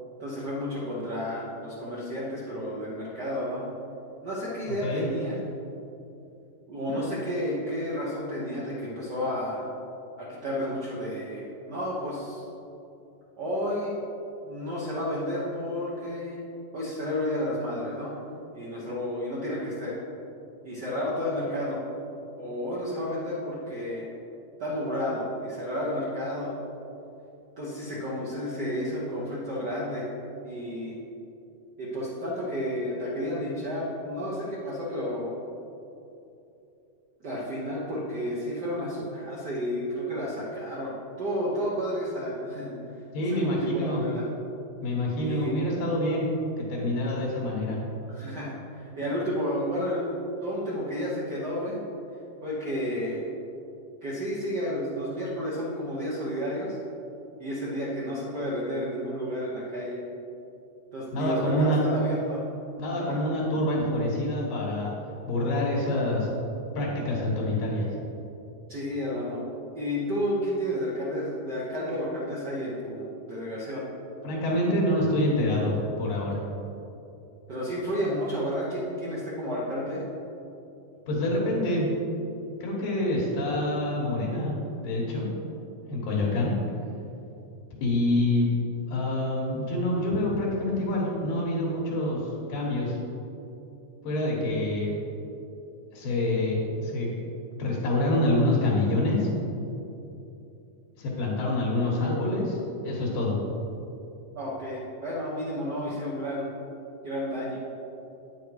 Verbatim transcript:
Entonces fue mucho contra los comerciantes, pero del mercado, ¿no? No sé qué Ok. idea tenía, o no sé qué, qué razón tenía de que empezó a, a quitarles mucho de, no, pues hoy no se va a vender porque hoy se celebra el Día de las Madres, ¿no? Y nuestro, y no tiene que estar. Y cerraron todo el mercado. O hoy no se va a vender porque está nublado y cerraron el mercado. Entonces sí se, como- se, se hizo un conflicto grande. Y, y pues tanto que la querían linchar, no sé qué pasó, pero al final porque sí fueron a su casa y creo que la sacaron. Todo, todo padre esa, Sí, ese me último imagino, momento. me imagino, Y hubiera estado bien que terminara de esa manera. y al último, bueno, el- lo último que ya se quedó, güey, fue que, que sí, sí, el- los miércoles son como días solidarios y es el día que no se puede vender en ningún lugar en la calle. Entonces, ni Nada los como mercados una, están abiertos. nada como una turba enfurecida para burlar esas prácticas autoritarias. Sí, hermano. ¿Y tú quién tienes de alcalde, de alcalde o alcaldesa ahí en tu delegación? Francamente, no estoy enterado por ahora. Pero sí influye mucho, ¿verdad? ¿Quién, quién esté como alcalde? Pues de repente, creo que está Morena, de hecho, en Coyoacán. Y ah, yo no, yo veo prácticamente igual. No ha habido muchos cambios fuera de que se, se restauraron algunos camellones, se plantaron algunos árboles. Eso es todo. Ok, bueno, mínimo no hicieron gran, gran daño.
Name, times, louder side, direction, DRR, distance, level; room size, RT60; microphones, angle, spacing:
voice 1, 0.2-3.7 4.2-5.4 6.7-9.6 10.2-12.4 13.4-13.9 14.4-16.4 16.7-18.1 18.5-19.9 20.6-21.8 22.4-24.0 24.6-26.5 27.6-30.0 30.4-30.9 31.8-35.4 37.2-42.7 43.4-44.3 45.2-45.6 48.1-50.1 50.4-51.8 52.4-53.2 54.0-56.8 57.4-60.0 60.9-62.4 62.9-63.3 68.7-69.4 69.7-73.8 77.5-80.0 104.3-106.5 107.0-107.6, equal, 75° right, -7 dB, 0.9 m, -31 dB
voice 2, 43.1-44.0 44.8-46.3 46.6-47.8 61.1-61.8 62.8-64.9 65.3-66.3 66.7-67.9 74.2-76.4 81.1-81.9 82.6-85.3 85.8-86.5 87.8-88.5 88.9-92.2 92.5-93.0 94.0-94.9 95.9-97.1 97.6-99.3 101.0-103.4, left 1 dB, 85° left, -5 dB, 3.2 m, -26 dB
9.3 x 6.9 x 4.7 m, 2.8 s
omnidirectional pair, 3.8 m